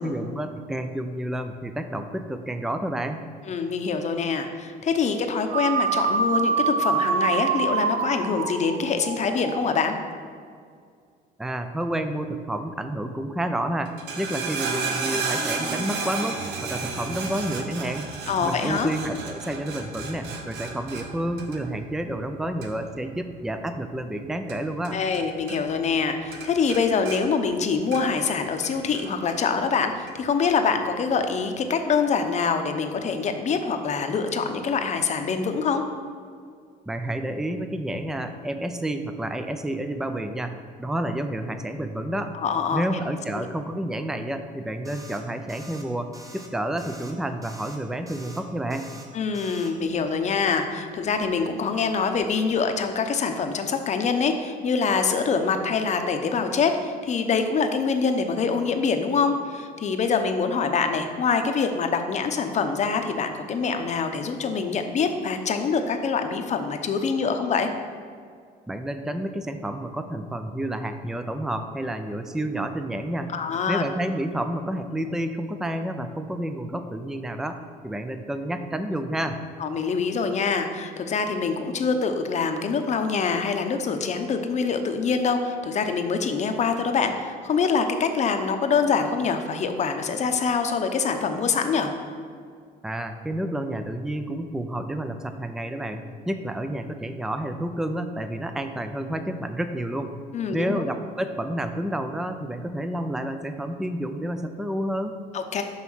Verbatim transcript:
Sử dụng á, thì càng dùng nhiều lần thì tác động tích cực càng rõ thôi bạn. Ừm, mình hiểu rồi nè. Thế thì cái thói quen mà chọn mua những cái thực phẩm hàng ngày á, liệu là nó có ảnh hưởng gì đến cái hệ sinh thái biển không hả bạn? À, thói quen mua thực phẩm ảnh hưởng cũng khá rõ ha, nhất là khi mà dùng nhiều hải sản đánh mất quá mức hoặc là thực phẩm đóng gói nhựa chẳng hạn. Ồ, Mình vậy ưu hả? tiên là sửa sang cho nó bền vững nè, rồi sản phẩm địa phương cũng như là hạn chế đồ đóng gói nhựa sẽ giúp giảm áp lực lên biển đáng kể luôn á. Ê, mình hiểu rồi nè. Thế thì bây giờ nếu mà mình chỉ mua hải sản ở siêu thị hoặc là chợ đó bạn, thì không biết là bạn có cái gợi ý, cái cách đơn giản nào để mình có thể nhận biết hoặc là lựa chọn những cái loại hải sản bền vững không? Bạn hãy để ý với cái nhãn à, em ét xê hoặc là a ét xê ở trên bao bì nha, đó là dấu hiệu hải sản bền vững đó. Ờ, ờ, Nếu mà ở chợ em ét xê. không có cái nhãn này á, thì bạn nên chọn hải sản theo mùa, kích cỡ á thì trưởng thành và hỏi người bán về nguồn gốc nha bạn. Ừm, mình hiểu rồi nha. Thực ra thì mình cũng có nghe nói về vi nhựa trong các cái sản phẩm chăm sóc cá nhân ấy, như là sữa rửa mặt hay là tẩy tế bào chết, thì đấy cũng là cái nguyên nhân để mà gây ô nhiễm biển đúng không? Thì bây giờ mình muốn hỏi bạn này, ngoài cái việc mà đọc nhãn sản phẩm ra thì bạn có cái mẹo nào để giúp cho mình nhận biết và tránh được các cái loại mỹ phẩm mà chứa vi nhựa không vậy? Bạn nên tránh mấy cái sản phẩm mà có thành phần như là hạt nhựa tổng hợp hay là nhựa siêu nhỏ trên nhãn nha. Nếu bạn À. thấy mỹ phẩm mà có hạt li ti không có tan á, và không có ghi nguồn gốc tự nhiên nào đó thì bạn nên cân nhắc tránh dùng ha. Ờ, mình lưu ý rồi nha. Thực ra thì mình cũng chưa tự làm cái nước lau nhà hay là nước rửa chén từ cái nguyên liệu tự nhiên đâu. Thực ra thì mình mới chỉ nghe qua thôi đó bạn. Không biết là cái cách làm nó có đơn giản không nhở? Và hiệu quả nó sẽ ra sao so với cái sản phẩm mua sẵn nhở? À, cái nước lau nhà tự nhiên cũng phù hợp để mà làm sạch hàng ngày đó bạn, nhất là ở nhà có trẻ nhỏ hay là thú cưng á, tại vì nó an toàn hơn hóa chất mạnh rất nhiều luôn. Ừ, Nếu gặp vết bẩn nào cứng đầu đó thì bạn có thể lau lại bằng sản phẩm chuyên dụng để mà sạch tối ưu hơn. ok.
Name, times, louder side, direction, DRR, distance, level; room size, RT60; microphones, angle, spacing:
voice 1, 0.0-3.2 11.4-18.1 18.4-25.0 36.9-42.3 42.7-48.9 68.7-73.3 73.7-79.4 92.8-100.1 100.5-105.2, right 1 dB, 5° right, 8 dB, 0.4 m, -30 dB
voice 2, 3.5-10.0 18.3-18.9 24.9-35.8 42.3-42.8 43.3-43.4 49.1-67.7 73.3-73.8 79.6-91.9 100.3-100.8 105.3-105.6, left 5 dB, 45° left, 6 dB, 0.8 m, -25 dB
sound 1, 5.5-10.0, right 4 dB, 60° right, 0.7 m, -25 dB
sound 2, 13.9-25.2 25.5-26.0 26.3-28.3 28.6-29.4 30.1-30.2, right 4 dB, 80° right, 1.0 m, -33 dB
sound 3, 44.8-45.2 45.5-45.8 46.1-46.5 46.8-47.1 47.4-47.8 48.1-48.4 48.7-49.1 49.3-49.7, right 2 dB, 20° right, 0.9 m, -45 dB
5.7 x 5.6 x 6.2 m, 2.1 s
cardioid pair, 110°, 17 cm